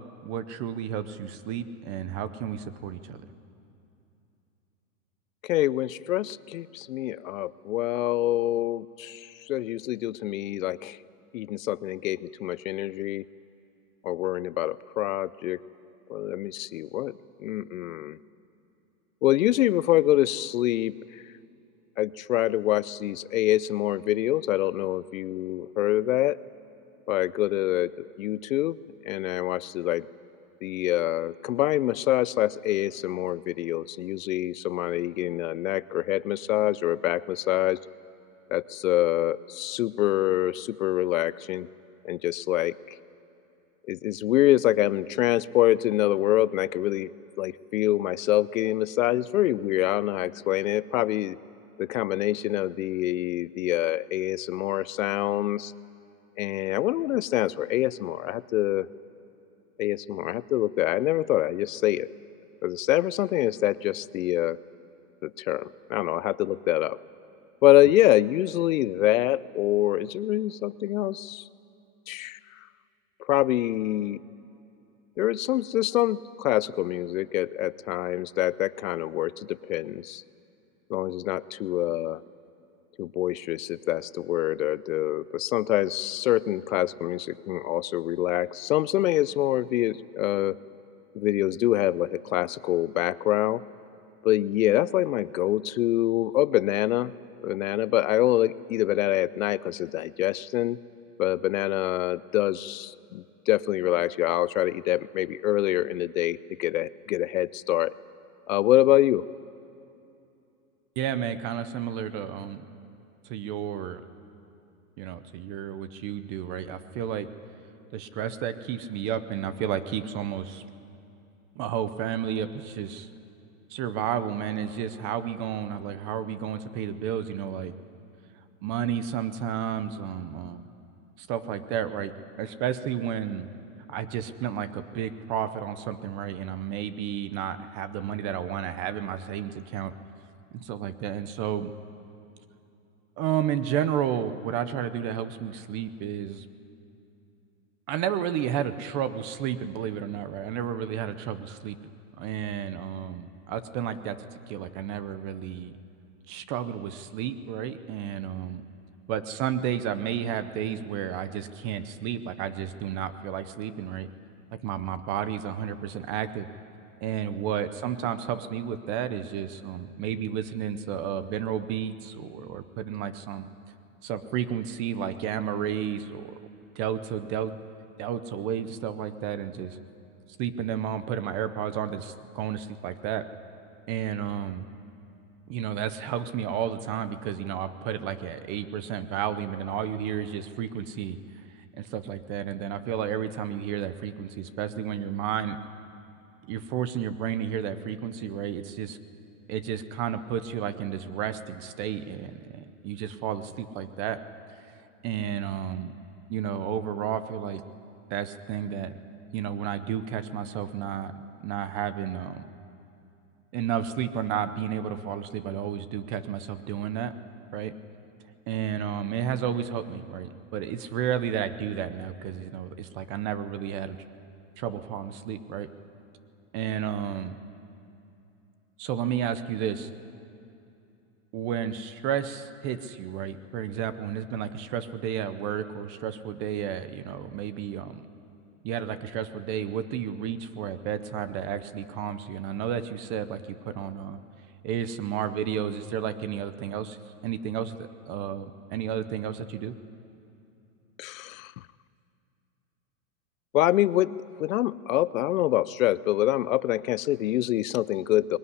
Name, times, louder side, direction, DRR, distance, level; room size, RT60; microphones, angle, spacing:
voice 1, 0.2-3.2 111.0-112.6 113.2-114.0 115.0-117.3 117.9-120.6 121.6-123.1 123.7-127.7 128.6-130.7 131.2-132.1 132.4-133.5 133.9-139.9 140.5-141.7 143.2-146.4 147.9-151.8 152.2-154.2 154.5-155.7 156.3-158.6 159.1-164.1 164.6-166.5 167.0-173.5 174.0-176.4 176.8-177.5 178.0-179.8 180.4-183.2 183.9-184.7 185.5-191.2 191.8-195.6 196.5-199.0 199.5-204.2 205.0-206.0 206.3-207.6 208.1-208.9 209.3-211.1 211.4-212.5 213.5-217.1 217.5-217.7 218.5-224.0 224.6-225.7 226.5-227.3 228.8-229.9 231.3-238.1 238.6-244.2 244.6-247.0 247.2-249.8, right 9 dB, 25° right, 13 dB, 0.6 m, -32 dB
voice 2, 5.4-11.0 11.3-13.2 14.0-15.6 16.1-18.2 19.2-20.9 22.0-26.4 27.1-28.8 29.0-30.1 30.6-37.8 38.5-41.7 42.0-42.7 43.9-47.1 47.4-51.4 51.8-55.7 56.4-58.9 59.8-62.1 62.6-64.6 65.2-67.0 67.6-71.4 72.1-72.4 73.2-74.2 75.2-80.2 80.9-82.2 83.0-90.6 91.1-93.6 94.2-97.1 97.4-100.8 101.2-107.9 108.5-109.3 251.0-251.5 253.5-254.1 254.4-258.4, left 14 dB, 75° left, 19 dB, 0.6 m, -25 dB
21.0 x 18.5 x 9.7 m, 2.7 s
supercardioid pair, 155°, 41 cm